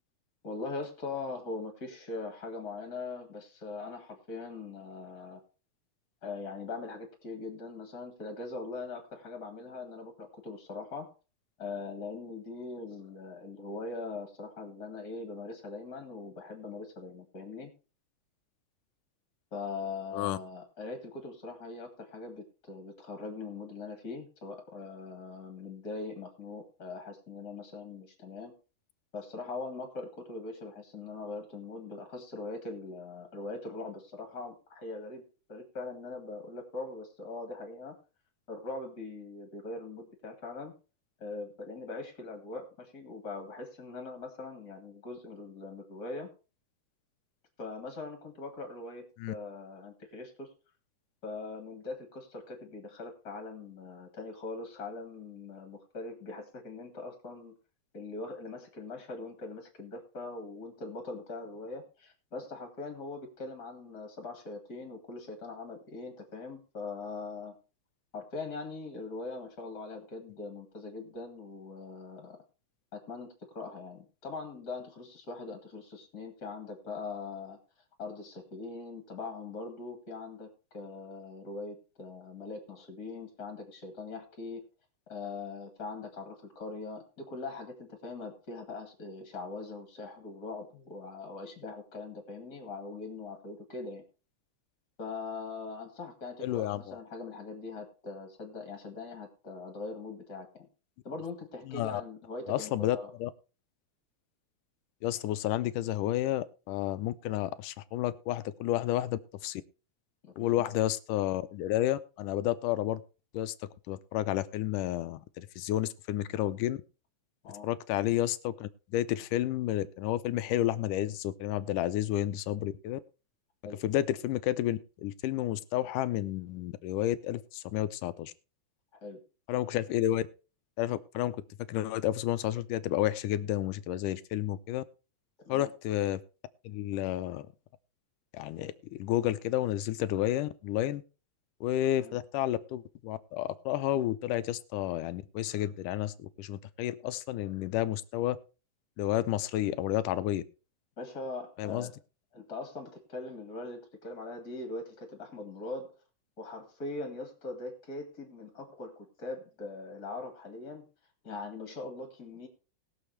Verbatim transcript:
والله يا اسطى، هو مفيش حاجة معينة، بس أنا حرفيا آه، يعني بعمل حاجات كتير جدا. مثلا في الأجازة، والله أنا أكتر حاجة بعملها إن أنا بقرأ كتب الصراحة. آه، لأن دي ال- الهواية الصراحة اللي أنا إيه بمارسها دايما وبحب أمارسها دايما، فاهمني؟ اه. فقراية الكتب الصراحة هي أكتر حاجة بت بتخرجني من المود اللي أنا فيه، سواء آه، متضايق، مخنوق، آه، حاسس إن أنا مثلا مش تمام. فالصراحة أول ما أقرأ الكتب يا باشا بحس إن أنا غيرت المود، بالأخص روايات ال- روايات الرعب. الصراحة هي غريب غريب فعلا إن أنا بقول لك رعب، بس أه دي حقيقة. الرعب بي بيغير المود بتاعي فعلا. آه، لأني بعيش في الأجواء ماشي، وب- وبحس إن أنا مثلا يعني جزء من ال- من الرواية. فمثلا أنا كنت بقرأ رواية مم. آه، أنتي خريستوس. فمن بداية القصة الكاتب بيدخلك في عالم آه، تاني خالص، عالم آه، مختلف، بيحسسك إن أنت أصلا اللي, واخ... اللي ماسك المشهد، وأنت اللي ماسك الدفة، وأنت البطل بتاع الرواية. بس حرفيا هو بيتكلم عن سبع شياطين، وكل شيطان عمل إيه، أنت فاهم؟ فحرفيا يعني الرواية ما شاء الله عليها بجد ممتازة جدا، وأتمنى أنت تقرأها. يعني طبعا ده أنتي خريستوس واحد وأنتي خريستوس اتنين، في عندك بقى أرض السافلين تبعهم، برضو في عندك آه، رواية آه، ملاك نصيبين، في عندك الشيطان يحكي، آه، في عندك عراف القرية. دي كلها حاجات انت فاهمها، فيها بقى آه، شعوذة وسحر ورعب وع- وأشباح والكلام ده، فاهمني؟ وع- وجن وعفاريت وكده يعني. فأنصحك يعني حلو يا تقرأ عم والله. مثلا حاجة من الحاجات دي، هتصدق يعني، صدقني هت- هتغير المود بتاعك يعني. انت برضو ممكن تحكي لي انا عن هوايتك اصلا بدات المفضلة. أقرأ. يا اسطى بص، انا عندي كذا هوايه، فممكن اشرحهم لك واحده، كل واحده واحده بالتفصيل. اول اوكي. واحده يا اسطى القرايه. انا بدات اقرا برضه يا اسطى، كنت بتفرج على فيلم آه، على التلفزيون اسمه فيلم كيرة والجن. اه. اتفرجت عليه يا اسطى، وكانت بدايه الفيلم كان هو فيلم حلو لاحمد عز وكريم عبد العزيز وهند صبري وكده. فكان حلو. في بدايه الفيلم كاتب إن الفيلم مستوحى من روايه ألف وتسعمية وتسعتاشر. حلو. فانا ما كنتش عارف ايه روايه. عارف- فانا كنت فاكر ان روايه ألف وتسعمية وتسعتاشر دي هتبقى وحشه جدا ومش هتبقى زي الفيلم وكده. تمام. فرحت آه، فتحت ال- يعني جوجل كده، ونزلت الروايه اونلاين تمام. وفتحتها على اللابتوب وقعدت اقراها، وطلعت يا اسطى يعني كويسه جدا. يعني انا ما كنتش متخيل اصلا ان ده مستوى روايات مصريه او روايات عربيه. باشا، فاهم آه، قصدي؟ انت اصلا بتتكلم، الروايه اللي انت بتتكلم عليها دي روايه الكاتب احمد مراد. وحرفيا يا اسطى ده كاتب من اقوى الكتاب آه، العرب حاليا. يعني ما شاء الله، كميه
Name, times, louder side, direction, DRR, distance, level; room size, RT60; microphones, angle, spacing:
voice 1, 0.4-5.4 6.2-11.1 11.6-17.7 19.5-28.5 29.1-35.2 35.5-38.0 38.5-40.7 41.2-46.3 47.6-50.5 51.2-57.5 57.9-67.6 68.1-72.4 72.9-77.6 78.0-84.6 85.1-94.0 95.0-100.7 101.0-103.1 110.2-110.5 117.4-117.7 123.6-123.8 129.0-129.2 135.4-135.7 142.0-142.2 151.0-151.9 152.3-156.0 156.4-160.9 161.2-162.5, left 3 dB, 35° left, 3 dB, 2.1 m, -41 dB
voice 2, 96.4-96.8 101.7-102.0 102.5-103.3 105.0-109.6 110.4-113.0 113.3-113.5 113.9-116.8 117.6-123.0 123.8-128.3 129.5-130.2 130.8-131.4 131.7-134.8 135.5-136.2 136.6-137.5 138.3-141.0 141.6-148.4 149.0-150.4 151.6-151.9, left 13 dB, 90° left, 13 dB, 2.3 m, -31 dB
20.0 x 6.9 x 3.3 m, 0.33 s
omnidirectional pair, 3.6 m